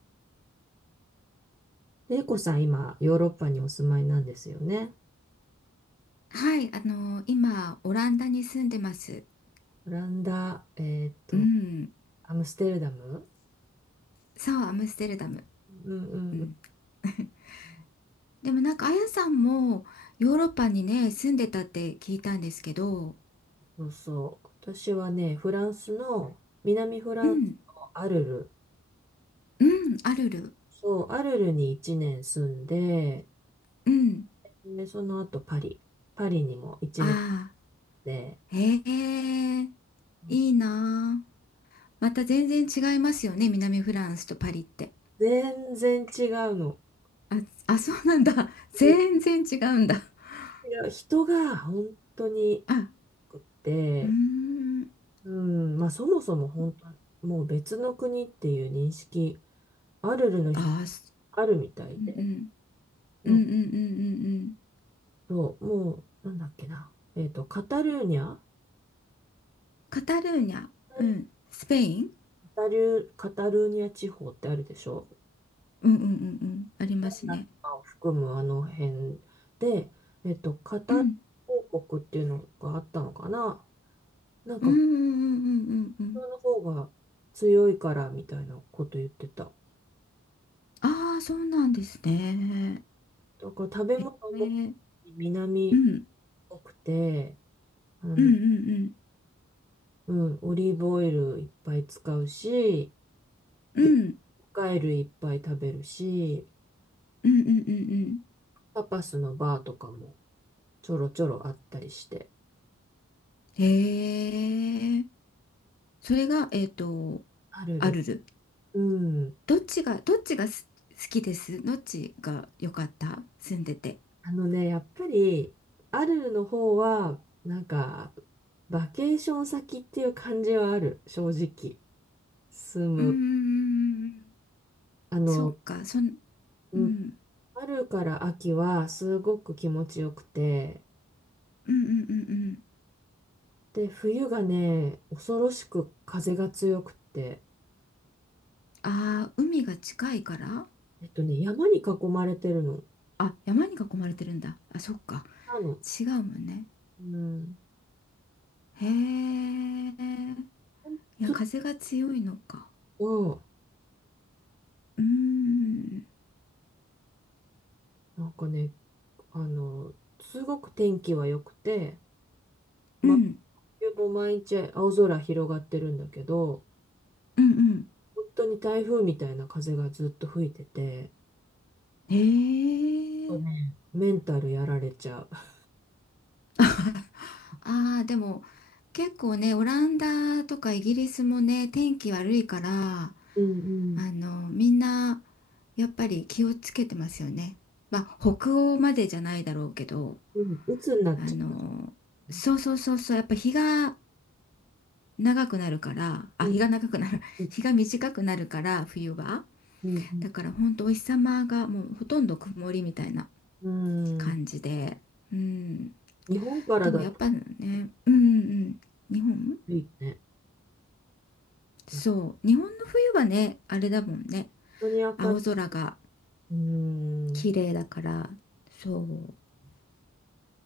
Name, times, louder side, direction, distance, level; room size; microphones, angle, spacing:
voice 1, 2.1-4.9 9.9-11.4 12.3-13.2 15.7-16.5 23.8-24.3 24.7-26.3 26.6-27.3 27.8-28.4 30.8-33.2 34.6-35.7 36.2-37.1 38.1-38.3 40.2-40.4 45.2-46.7 48.8-48.9 50.6-51.9 52.2-52.6 53.6-54.1 55.2-56.9 57.2-59.3 60.0-60.6 61.4-62.2 63.2-63.4 65.3-66.0 66.2-66.9 67.2-68.4 70.9-71.1 72.6-75.0 77.2-77.4 77.6-79.2 79.6-79.9 80.2-81.0 81.5-83.6 84.5-84.7 86.1-86.9 87.4-89.1 89.4-89.5 93.4-94.5 95.1-95.7 96.9-97.3 98.0-98.3 100.1-102.9 104.5-106.4 108.7-110.1 110.9-112.2 117.5-117.9 118.7-119.3 124.2-125.5 125.9-127.2 127.4-128.1 128.7-131.7 132.7-133.1 135.1-135.5 136.7-136.9 137.6-140.8 143.7-147.4 151.2-152.8 155.5-155.8 157.0-157.6 160.8-161.0 161.2-161.4 163.0-163.4 168.2-168.7 169.3-169.9 170.2-172.0 173.0-173.2 173.8-176.6 178.2-180.5 180.7-181.1 183.3-185.5 193.4-194.1 200.3-201.2 202.3-202.4 206.4-206.6 207.4-207.5 209.8-210.3 213.6-214.3 216.3-217.1 219.7-220.1 221.9-222.0 224.8-225.3 226.5-227.5, equal, 15° right, 0.5 m, -29 dB
voice 2, 6.3-9.2 11.3-11.9 14.4-15.4 16.3-16.5 17.0-17.7 18.4-23.1 27.2-27.5 29.6-30.5 33.9-34.2 37.0-37.5 38.5-39.7 40.3-41.2 42.0-44.9 47.3-50.6 52.7-52.9 54.0-54.9 60.6-61.0 62.0-62.5 63.3-64.5 69.9-70.7 71.0-71.2 71.7-72.1 75.8-77.4 80.9-81.1 84.6-86.2 90.8-92.8 94.3-94.7 95.7-96.0 98.2-98.9 103.7-104.1 107.2-108.2 113.6-115.1 116.0-117.2 117.8-118.2 119.5-120.6 121.0-123.9 133.0-134.2 135.4-136.2 136.7-137.1 141.7-142.6 148.8-150.6 153.2-155.2 155.9-156.6 158.8-160.5 161.2-162.7 165.0-166.0 173.0-173.3 177.4-177.8 182.1-183.4 186.6-188.5 188.9-193.1 194.0-195.2 195.8-197.5 197.9-200.1 201.2-201.9 202.3-203.9 205.2-209.4 210.2-213.2 214.2-214.9 215.3-215.9 216.9-218.8 219.1-219.6 221.9-224.5 225.2-225.9 227.3-228.3 228.8-229.3, left 4 dB, 40° left, 0.4 m, -26 dB
6.3 x 2.2 x 2.3 m
head